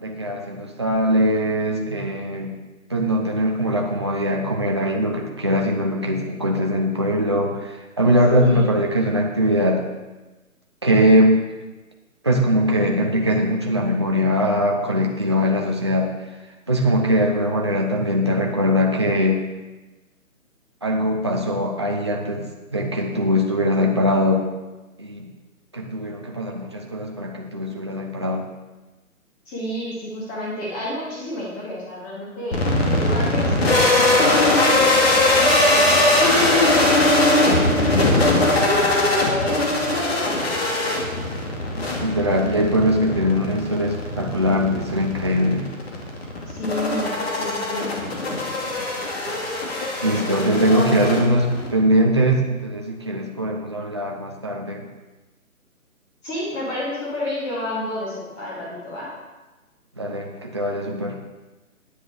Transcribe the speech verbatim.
de quedarse en hostales, eh, pues no tener como la comodidad de comer ahí lo que tú quieras, sino lo que encuentres en el pueblo. A mí la verdad me parece que es una actividad que pues como que enriquece mucho la memoria colectiva de la sociedad, pues como que de alguna manera también te recuerda que algo pasó ahí antes de que tú estuvieras ahí parado y que tuvieron que pasar muchas cosas para que tú estuvieras ahí parado. Sí, sí, justamente. Hay muchísima historia, o sea, realmente el lugar es Literal, y hay pueblos que tienen una historia espectacular, una historia increíble. Sí, sí, sí. Listo, yo tengo que hacer unos pendientes, entonces si quieres podemos hablar más tarde. Sí, me parece súper bien, yo ando desocupado al ratito, ¿va? Dale, que te vaya súper.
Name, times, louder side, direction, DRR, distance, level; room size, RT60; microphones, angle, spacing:
voice 1, 0.0-2.5 2.9-9.8 10.8-11.4 12.2-16.1 16.7-19.4 20.8-22.5 22.7-24.4 25.0-25.2 25.7-28.5 42.0-45.7 50.0-54.8 60.0-61.2, equal, 20° right, 0 dB, 0.6 m, -21 dB
voice 2, 8.3-8.7 29.5-32.6 32.9-35.0 35.3-36.6 37.4-38.8 39.1-40.5 46.5-47.9 50.7-51.0 56.2-59.1, left 1 dB, 15° left, -5 dB, 2.3 m, -31 dB
sound 1, 32.5-51.7, left 2 dB, 45° left, 2.3 m, -20 dB
9.8 x 9.4 x 4.8 m, 1.2 s
hypercardioid pair, 165°, 43 cm